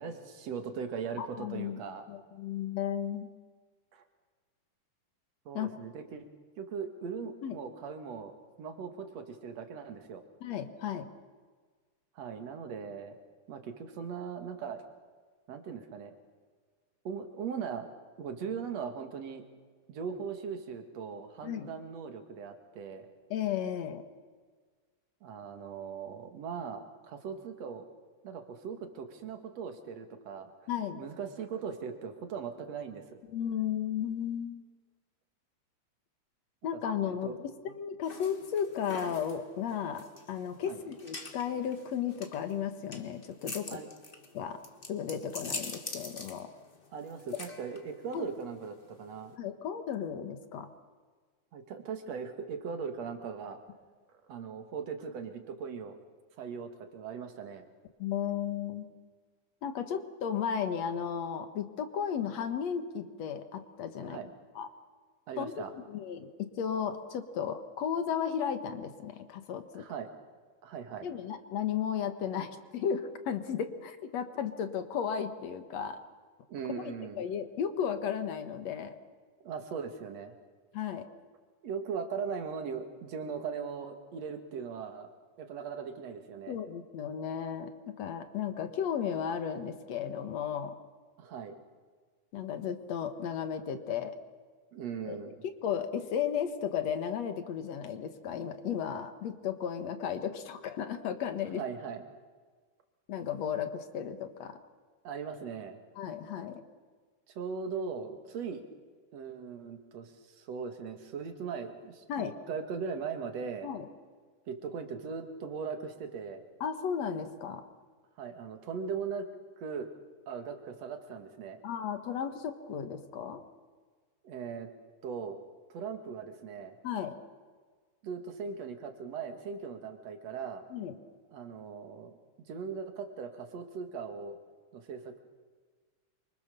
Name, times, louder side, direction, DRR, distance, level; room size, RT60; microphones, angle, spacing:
voice 1, 0.0-2.0 3.9-4.0 5.5-6.2 6.6-8.3 8.6-10.2 12.1-13.2 13.5-14.8 15.5-16.1 17.0-17.9 18.2-19.5 19.9-23.1 25.2-27.8 28.2-30.5 31.0-33.2 36.7-36.8 37.1-37.4 40.7-40.8 43.7-43.9 46.9-49.3 51.5-53.6 54.3-56.0 56.4-57.7 64.0-64.3 65.3-65.7 69.7-70.1 70.6-71.1 76.5-77.2 79.4-80.3 81.6-85.1 85.4-86.5 91.2-91.6 94.7-95.4 101.6-102.0 105.0-105.8 107.3-108.6 109.1-113.7 114.5-116.4 118.2-119.3 119.6-119.9 120.3-121.6 124.2-124.7 125.0-125.4 125.7-126.8 128.0-130.7 131.3-134.4 134.7-135.2, right 6 dB, 55° right, 7 dB, 2.9 m, -39 dB
voice 2, 1.2-1.8 2.1-3.3 5.5-5.7 7.4-7.6 10.4-11.1 21.4-21.7 23.3-24.0 30.7-31.0 33.3-34.6 36.6-43.8 44.3-44.6 44.9-46.5 48.1-48.3 49.4-50.7 58.0-58.9 59.6-64.3 64.6-64.7 65.4-65.5 65.9-66.3 66.6-69.9 71.0-76.0 76.8-78.9 80.7-81.1 86.5-90.8 92.3-94.1 95.0-95.2 95.6-101.6 103.1-104.6 106.0-106.6 112.1-112.3 113.6-113.9 116.6-117.6 121.6-123.4 126.8-127.1 130.7-131.0, left 8 dB, 60° left, 9 dB, 2.5 m, -34 dB
sound 1, 38.0-49.3, left 3 dB, 25° left, 1.4 m, -45 dB
28.0 x 24.0 x 7.0 m, 1.5 s
omnidirectional pair, 3.6 m